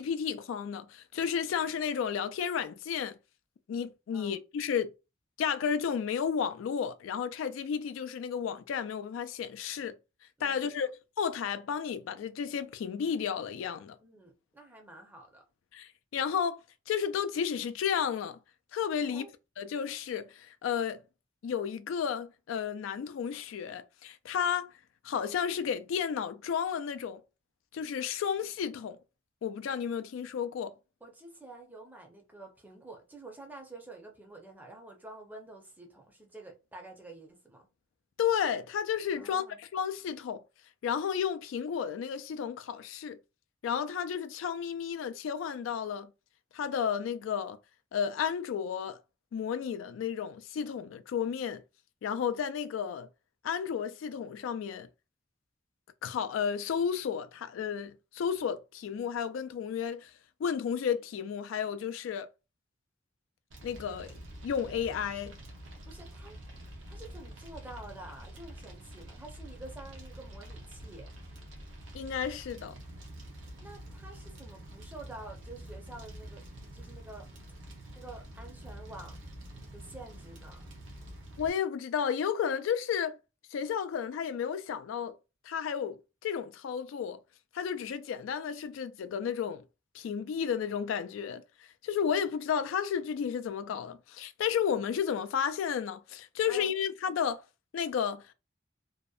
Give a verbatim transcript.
G P T 框的，就是像是那种聊天软件，你你就是压根儿就没有网络，然后 ChatGPT 就是那个网站没有办法显示，大概就是后台帮你把这这些屏蔽掉了一样的。嗯，那还蛮好的。然后就是都即使是这样了，特别离谱的就是，呃，有一个呃男同学，他好像是给电脑装了那种就是双系统，我不知道你有没有听说过。我之前有买那个苹果，就是我上大学的时候有一个苹果电脑，然后我装了 Windows 系统，是这个大概这个意思吗？对，他就是装的哦，双系统，然后用苹果的那个系统考试，然后他就是悄咪咪的切换到了他的那个呃安卓模拟的那种系统的桌面，然后在那个安卓系统上面考呃搜索它呃搜索题目，还有跟同学问同学题目，还有就是那个用 A I。不是他，他是怎么做到的？这么神奇吗？它是一个相当于一个模拟器，应该是的。那他是怎么不受到就是学校的那个就是那个那个安全网的限制呢？我也不知道，也有可能就是学校可能他也没有想到他还有这种操作，他就只是简单的设置几个那种屏蔽的那种感觉，就是我也不知道他是具体是怎么搞的，但是我们是怎么发现的呢？就是因嗯为他的那个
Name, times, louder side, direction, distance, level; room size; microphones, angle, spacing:
voice 1, 0.0-3.1 3.7-4.9 5.4-9.9 10.4-10.9 11.2-14.0 15.7-16.6 16.9-18.4 18.7-19.3 19.6-21.0 21.4-24.7 25.0-27.2 27.7-29.0 29.4-30.7 38.2-40.4 40.8-43.2 43.6-46.1 46.5-47.6 47.9-49.0 49.3-51.6 52.0-53.1 53.4-54.9 56.0-60.1 60.4-62.3 63.6-64.1 64.4-65.3 71.9-72.7 81.4-83.2 83.5-85.1 85.4-87.2 87.5-89.6 89.9-91.4 91.8-97.4 97.7-98.3, left 7 dB, 85° left, 0.3 m, -32 dB
voice 2, 10.4-10.7 14.0-15.4 19.0-19.3 31.0-37.7 39.2-39.6 65.9-66.4 66.9-71.1 73.6-76.4 76.7-77.3 77.9-79.2 79.7-80.7 96.5-96.7, right 2 dB, 10° right, 0.5 m, -48 dB
Fire, 63.5-81.5, right 1 dB, 75° right, 0.7 m, -47 dB
2.6 x 2.1 x 2.3 m
head